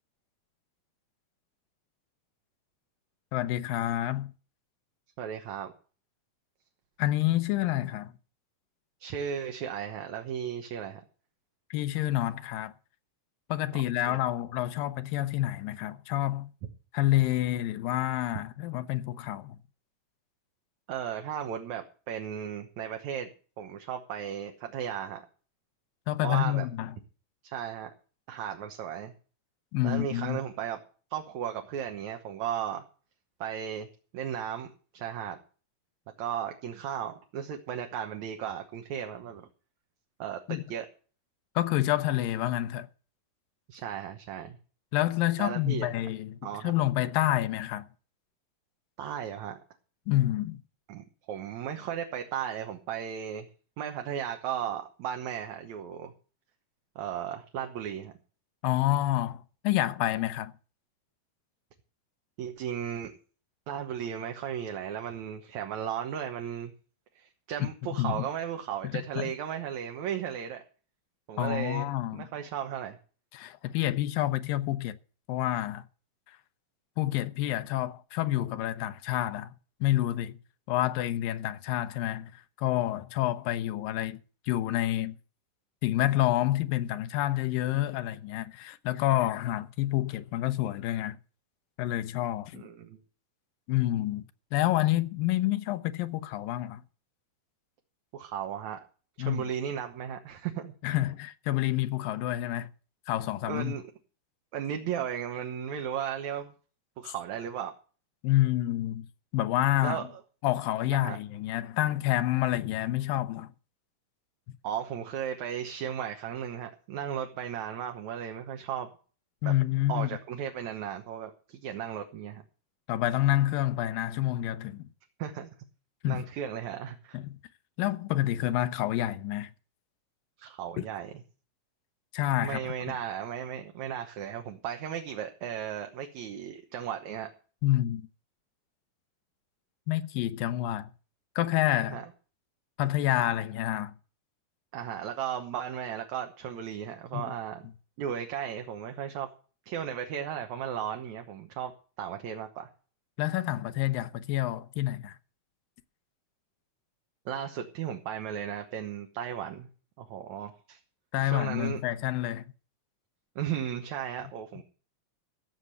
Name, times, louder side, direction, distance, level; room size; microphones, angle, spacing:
voice 1, 3.3-4.3 7.0-8.1 11.7-12.7 13.5-16.5 16.9-19.6 26.1-26.9 29.7-30.4 40.5-40.6 41.6-42.9 44.9-46.4 46.6-47.9 50.1-50.6 58.6-60.5 67.6-67.7 68.0-68.2 68.8-69.3 71.4-72.3 73.3-75.0 75.3-75.8 77.0-79.5 79.8-80.4 80.7-82.3 82.6-84.2 84.5-85.2 85.8-91.2 91.8-92.6 93.7-94.2 94.5-96.8 99.2-99.5 100.8-102.7 103.1-103.8 108.2-109.1 109.3-110.0 110.4-113.5 119.4-120.1 122.9-124.9 126.0-126.3 127.1-127.4 127.8-129.5 130.8-130.9 132.1-132.7 137.6-138.1 139.9-140.9 141.4-142.0 142.8-143.9 147.1-147.3 153.2-155.2 161.1-162.4, left 14 dB, 85° left, 2.6 m, -28 dB
voice 2, 5.2-5.7 9.0-11.0 13.7-14.2 20.9-23.3 23.6-25.2 26.2-26.7 27.4-27.9 28.3-29.1 29.8-30.8 31.1-32.8 33.4-35.4 36.2-39.5 40.2-40.9 43.7-44.6 45.4-45.9 46.4-46.7 49.0-49.6 50.9-53.5 53.8-56.1 57.0-58.1 62.4-63.1 63.7-66.7 67.2-70.6 71.3-71.9 72.1-73.0 92.5-93.0 98.1-98.8 99.2-100.7 103.5-103.8 104.5-106.5 107.0-107.7 109.8-110.2 110.9-111.2 114.6-118.9 119.4-119.5 119.9-122.4 125.2-125.5 126.1-127.2 130.4-131.1 132.4-137.3 141.9-142.1 144.7-147.6 148.0-149.3 149.7-152.7 157.3-159.7 160.0-160.8 161.2-161.8 163.4-164.6, right 9 dB, 65° right, 2.3 m, -35 dB
15.0 x 7.4 x 6.7 m
omnidirectional pair, 3.9 m